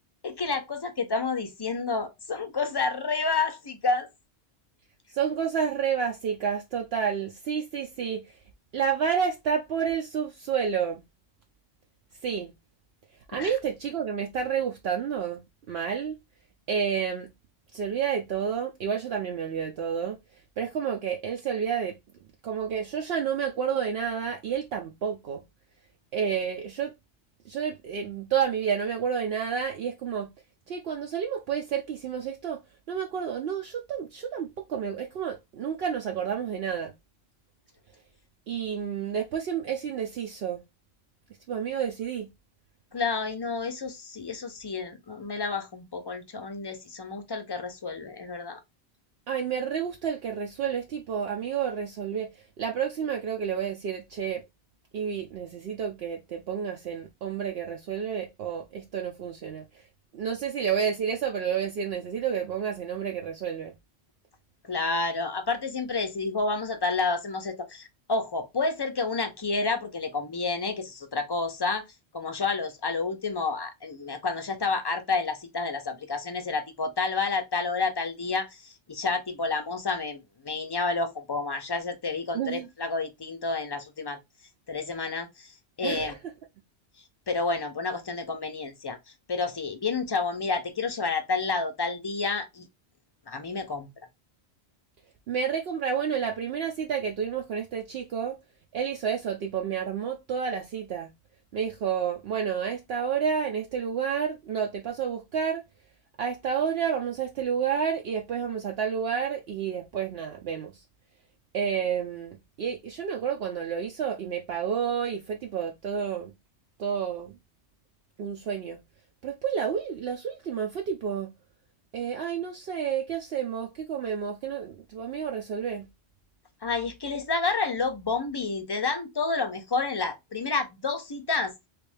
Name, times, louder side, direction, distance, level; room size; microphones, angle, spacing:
voice 1, 0.2-4.1 13.3-13.5 42.9-48.6 64.6-71.8 72.1-80.2 80.4-84.2 84.7-86.1 87.3-89.0 89.3-92.7 93.3-93.9 126.6-131.5, left 4 dB, 30° left, 0.5 m, -30 dB
voice 2, 5.1-8.2 8.7-11.0 12.2-12.5 13.3-16.2 16.7-17.3 17.7-20.2 20.6-21.9 22.4-25.4 26.1-26.9 27.5-30.3 30.7-32.6 32.9-36.9 38.5-40.6 41.5-42.3 49.3-54.4 54.9-59.6 60.1-63.7 82.3-82.7 85.8-86.2 95.3-98.4 98.7-101.1 101.5-105.6 106.2-110.7 111.5-116.3 116.8-117.3 118.2-118.8 119.2-121.3 121.9-125.9, right 7 dB, 70° right, 0.8 m, -30 dB
3.3 x 2.6 x 3.3 m
omnidirectional pair, 1.1 m